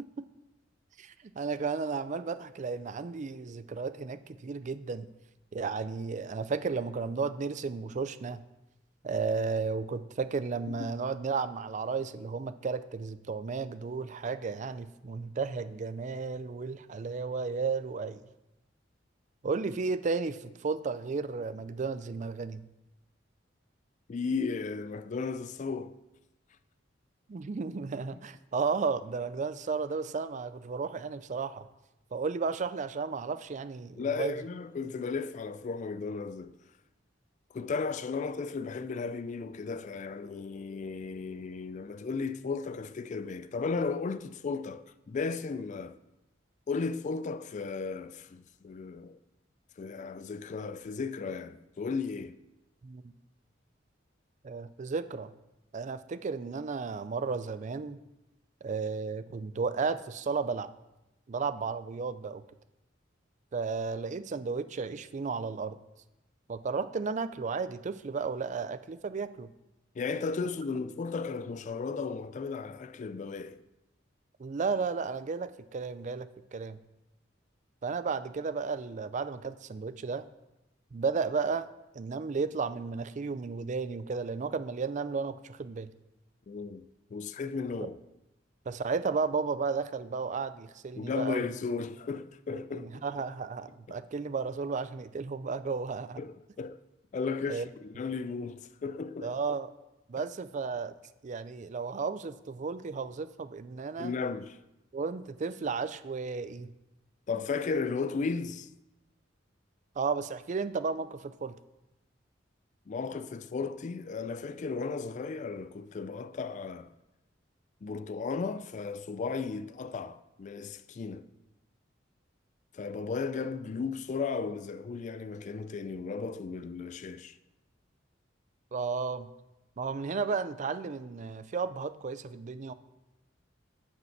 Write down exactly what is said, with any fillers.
انا كمان انا عمال بضحك لان عندي ذكريات هناك كتير جدا. يعني انا فاكر لما كنا بنقعد نرسم وشوشنا. آه وكنت فاكر لما نقعد نلعب مع العرايس اللي هم الكاركترز بتوع ماك دول، حاجة يعني في منتهى الجمال والحلاوة يا لؤي. قول لي في ايه تاني في طفولتك غير ماكدونالدز المرغني؟ في ماكدونالدز الثورة. اه ده ماكدونالدز الثورة ده، بس انا ما كنتش بروح يعني بصراحة. فقول لي بقى اشرح لي عشان ما اعرفش يعني لا يا الفايبس. ابني، أنا كنت بلف على فروع ماكدونالدز. كنت انا عشان انا طفل بحب الهابي ميل وكده، فيعني لما تقول لي طفولتك افتكر بيك. طب انا لو قلت طفولتك باسم، قول لي طفولتك في في في, في ذكرى في ذكرى يعني تقول لي ايه؟ آه، في ذكرى. انا افتكر ان انا مره زمان آه، كنت قاعد في الصاله بلعب بلعب بعربيات بقى وكده. فلقيت سندوتش عيش فينو على الارض. فقررت ان انا اكله عادي، طفل بقى ولقى اكل فبياكله. يعني انت تقصد ان طفولتك كانت مشردة ومعتمدة على اكل البواقي؟ لا لا لا، انا جاي لك في الكلام جاي لك في الكلام. فانا بعد كده بقى ال- بعد ما اكلت السندوتش ده بدأ بقى النمل يطلع من مناخيري ومن وداني وكده، لان هو كان مليان نمل وانا ما كنتش واخد بالي. مم. وصحيت من النوم فساعتها بقى بابا بقى دخل بقى وقعد يغسلني وجنبه بقى. ينسون. اكلني بقى رسول بقى عشان يقتلهم بقى جوه. قال لك اشرب النمل يموت. اه بس ف يعني لو هوصف طفولتي هوصفها بان انا النمل. كنت طفل عشوائي. طب فاكر الهوت ويلز؟ اه بس احكي لي انت بقى موقف في طفولتك. موقف في طفولتي، انا فاكر وانا صغير كنت بقطع برتقانه فصباعي يتقطع من السكينه، فبابايا جاب جلو بسرعه ولزقهولي يعني مكانه تاني وربطه بالشاش. اه ما هو من هنا بقى نتعلم ان في ابهات كويسه في الدنيا.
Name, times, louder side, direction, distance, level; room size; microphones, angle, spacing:
voice 1, 1.0-5.1 5.5-8.4 9.0-18.2 19.4-22.7 27.3-31.7 32.1-34.4 52.8-53.0 54.4-55.3 55.7-58.0 58.6-60.7 61.3-62.4 63.5-65.8 66.5-69.5 74.4-76.8 77.8-80.3 80.9-81.7 81.9-85.9 87.8-87.9 88.7-91.5 92.5-96.2 97.5-97.7 99.2-99.7 100.1-100.9 101.2-104.1 104.9-106.7 110.0-111.5 128.7-129.3 129.8-132.7, right 4 dB, 40° right, 0.4 m, -33 dB
voice 2, 24.1-26.0 34.0-36.5 37.5-46.0 46.7-49.2 49.8-52.4 70.0-73.6 86.5-86.9 87.1-88.0 91.0-92.9 93.9-94.0 96.2-96.8 97.1-99.3 100.2-100.3 104.0-104.6 107.3-108.7 112.9-116.9 117.8-121.2 122.7-127.4, left 4 dB, 40° left, 0.3 m, -35 dB
9.5 x 5.1 x 5.9 m
head